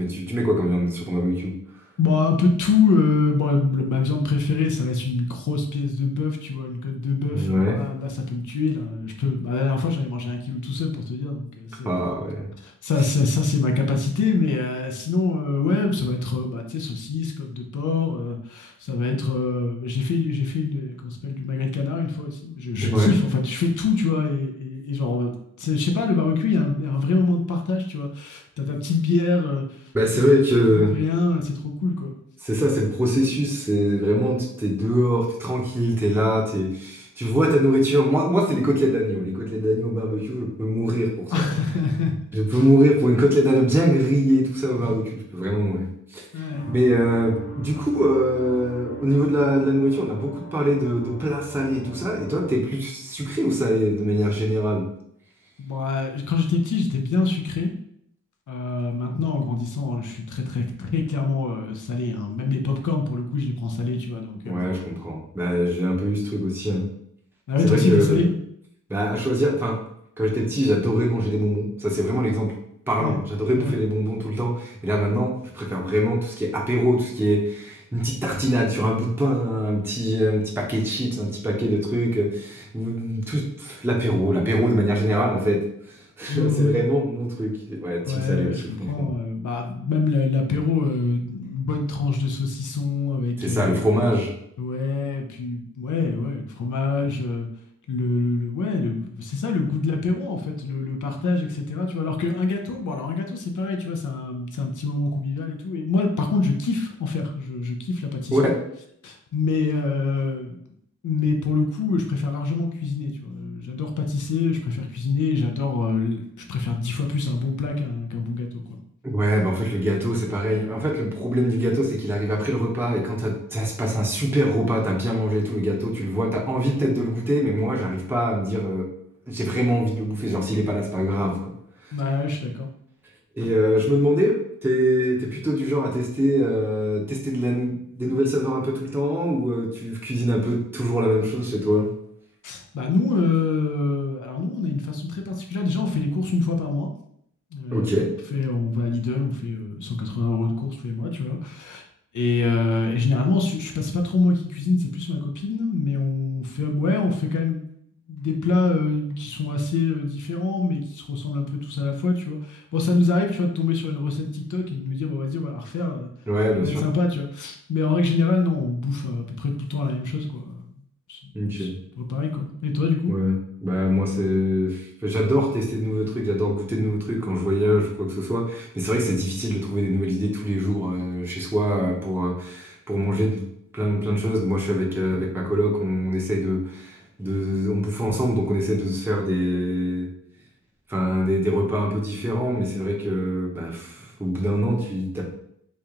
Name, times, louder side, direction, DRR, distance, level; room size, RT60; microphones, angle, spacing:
voice 1, 0.0-1.5 7.3-7.8 11.8-12.5 22.8-23.1 29.9-30.9 32.4-41.4 42.3-54.9 64.5-66.9 67.6-68.3 68.9-69.8 70.2-72.5 72.9-85.6 85.9-89.1 93.4-94.3 108.3-108.5 119.0-128.9 129.3-131.5 131.8-131.9 133.4-141.9 147.7-148.1 166.3-166.8 171.3-171.8 173.1-173.4 173.6-183.4 183.7-190.1 190.9-195.2, equal, 5° right, -2 dB, 0.7 m, -23 dB
voice 2, 2.0-12.0 12.6-29.8 30.1-30.3 30.7-32.2 41.3-42.1 42.5-42.6 46.3-46.7 55.6-57.7 58.5-64.7 67.5-68.3 73.0-73.2 73.5-73.8 86.3-86.8 88.1-93.8 94.6-97.5 97.9-108.4 109.0-110.6 111.0-118.8 131.9-132.7 142.4-146.9 147.5-148.0 148.3-151.9 152.1-157.6 158.1-166.1 166.6-170.6 171.1-171.7 172.0-173.1, left 4 dB, 75° left, 3 dB, 0.7 m, -25 dB
sound 1, 46.5-52.5, right 2 dB, 45° left, 0.9 m, -39 dB
3.1 x 2.8 x 3.7 m, 0.70 s
wide cardioid pair, 115°, 31 cm